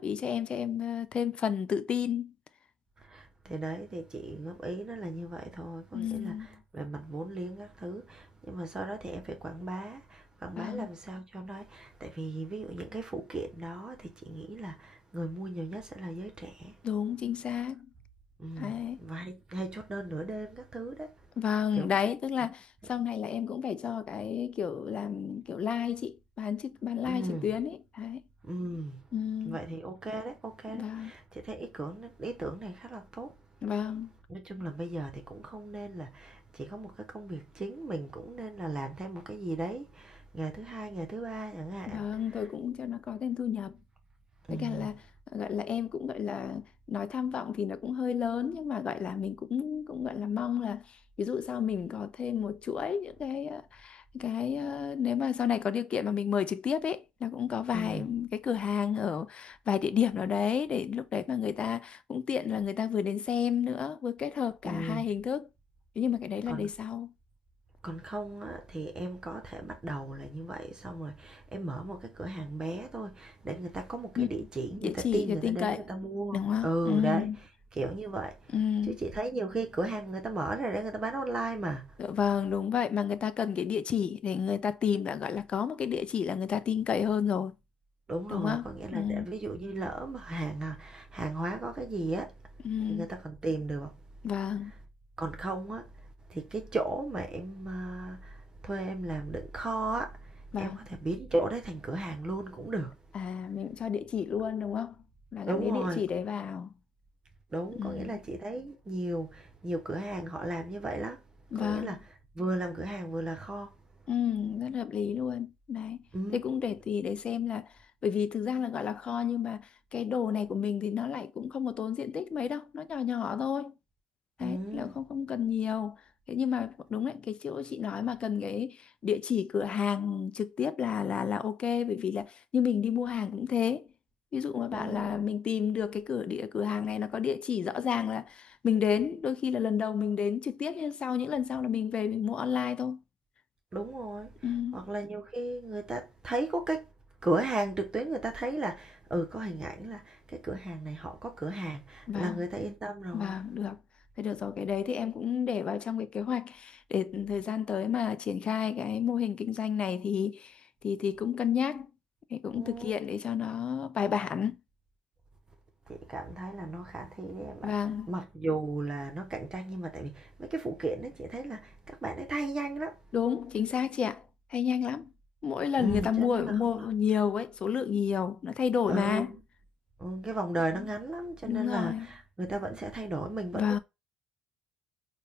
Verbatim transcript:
ý cho em cho em, ơ, thêm phần tự tin. Thì đấy, thì chị góp ý nó là như vậy thôi, có nghĩa là Ừm. về mặt vốn liếng các thứ, nhưng mà sau đó thì em phải quảng bá, quảng bá Vâng. làm sao cho nó, tại vì ví dụ những cái phụ kiện đó thì chị nghĩ là người mua nhiều nhất sẽ là giới trẻ. Đúng, chính xác. Ừm, Đấy. và hay hay chốt đơn nửa đêm các thứ đó, Vâng, kiểu đấy, tức là sau này là em cũng phải cho cái, kiểu, làm kiểu live chị, bán trực bán live trực ừm, tuyến ấy, đấy. ừm, Ừm, vậy thì ok đấy, ok đấy. vâng, Chị thấy ý tưởng ý tưởng này khá là tốt. vâng, Nói chung là bây giờ thì cũng không nên là chỉ có một cái công việc chính, mình cũng nên là làm thêm một cái gì đấy, nghề thứ hai, nghề thứ ba chẳng hạn. vâng, tôi cũng cho nó có thêm thu nhập. Với cả Ừm, là, gọi là, em cũng, gọi là, nói tham vọng thì nó cũng hơi lớn, nhưng mà, gọi là, mình cũng cũng, gọi là, mong là ví dụ sau mình có thêm một chuỗi những cái, ơ, cái, ơ nếu mà sau này có điều kiện mà mình mời trực tiếp ấy, là cũng có vài ừm, cái cửa hàng ở vài địa điểm nào đấy, để lúc đấy mà người ta cũng tiện là người ta vừa đến xem nữa, vừa kết hợp cả hai ừm, hình thức. Thế nhưng mà cái đấy là còn để sau. còn không á, thì em có thể bắt đầu là như vậy, xong rồi em mở một cái cửa hàng bé thôi, để người ta có một cái Ừm, địa chỉ, người địa ta chỉ tin, cho người ta tin đến cậy, người ta mua. đúng không? Ừ, đấy, Ừm, kiểu như vậy. Chứ ừm. chị thấy nhiều khi cửa hàng người ta mở ra để người ta bán online mà. Dạ vâng, đúng vậy, mà người ta cần cái địa chỉ để người ta tìm, là gọi là có một cái địa chỉ là người ta tin cậy hơn rồi, Đúng đúng rồi, không? có nghĩa Ừ. là để ví dụ như lỡ mà hàng à, hàng hóa có cái gì á thì Ừ. người ta còn tìm được. Vâng, Còn không á thì cái chỗ mà em à, thuê em làm đựng kho á, em vâng. có thể biến chỗ đấy thành cửa hàng luôn cũng được. À, mình cũng cho địa chỉ luôn đúng không? Là gắn Đúng cái địa rồi, chỉ đấy vào. đúng, Ừ. có nghĩa là chị thấy nhiều nhiều cửa hàng họ làm như vậy lắm. Có nghĩa Vâng. là vừa làm cửa hàng vừa là kho. Ừ, rất hợp lý luôn. Đấy. Thế Ừ, cũng để tùy để xem là, bởi vì thực ra là gọi là kho, nhưng mà cái đồ này của mình thì nó lại cũng không có tốn diện tích mấy đâu, nó nhỏ nhỏ thôi. ừ, Đấy, là không không cần nhiều. Thế nhưng mà đúng đấy, cái chỗ chị nói mà cần cái địa chỉ cửa hàng trực tiếp là là là ok, bởi vì là như mình đi mua hàng cũng thế. Ví dụ mà bạn ừ, là mình tìm được cái cửa địa cửa hàng này nó có địa chỉ rõ ràng, là mình đến, đôi khi là lần đầu mình đến trực tiếp, nhưng sau những lần sau là mình về mình mua online thôi. đúng rồi. Ừ. Hoặc là nhiều khi người ta thấy có cái cửa hàng trực tuyến, người ta thấy là ừ có hình ảnh là cái cửa hàng này họ có cửa hàng là Vâng. người ta yên tâm rồi. Vâng, được. Thế được rồi, cái đấy thì em cũng để vào trong cái kế hoạch, để thời gian tới mà triển khai cái mô hình kinh doanh này thì thì thì cũng cân nhắc, thì cũng thực Ừ, hiện để cho nó bài bản. chị cảm thấy là nó khả thi đấy em ạ. Vâng, Mặc dù là nó cạnh tranh nhưng mà tại vì mấy cái phụ kiện đấy chị thấy là các bạn ấy thay nhanh lắm. đúng, chính xác chị ạ. Thay nhanh lắm. Mỗi Ừ, lần người ta cho mua nên là không mua có nhiều ấy, số lượng nhiều, nó thay đổi ừ, mà. ừ, cái vòng đời nó ngắn lắm cho Đúng nên là rồi. người ta vẫn sẽ thay đổi, mình vẫn Vâng.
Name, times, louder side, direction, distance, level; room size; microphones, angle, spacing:
voice 1, 0.0-2.3 5.9-6.5 10.6-10.9 16.8-17.9 18.6-19.0 21.4-28.2 29.1-29.6 30.7-31.1 33.6-34.1 41.9-43.8 44.5-45.0 45.3-50.8 51.2-65.5 66.0-67.1 74.2-74.3 74.8-75.8 76.3-77.4 78.5-79.0 82.0-87.5 88.3-88.6 88.9-89.3 92.6-93.1 94.2-94.7 100.5-100.8 103.1-104.9 105.3-106.7 107.8-108.2 111.5-112.0 114.1-116.0 116.3-117.7 118.0-119.6 119.9-123.7 124.4-126.0 126.3-133.9 134.3-143.0 144.4-144.8 152.1-152.4 153.1-153.8 154.2-161.9 162.3-164.6 167.6-168.1 173.1-174.2 174.5-175.1 175.4-179.3 181.5-182.1 183.5-183.8, left 8 dB, 45° left, 0.5 m, -31 dB
voice 2, 3.0-16.8 18.4-21.1 21.7-22.0 27.0-27.5 28.4-29.0 29.4-33.3 34.3-42.5 44.5-44.9 57.7-58.1 64.6-65.1 66.5-66.7 67.8-77.3 77.7-78.5 78.8-81.9 88.1-92.3 92.9-94.0 95.2-103.0 105.5-106.0 107.5-111.2 111.5-112.0 112.3-113.7 116.1-116.4 124.4-125.0 134.7-135.2 143.7-146.9 147.2-153.4 162.5-162.9 165.9-167.7 168.1-173.0 175.8-176.9 178.9-179.4 180.0-183.8, right 2 dB, 30° right, 1.1 m, -36 dB
4.3 x 2.4 x 3.4 m
hypercardioid pair, 55°, 3 cm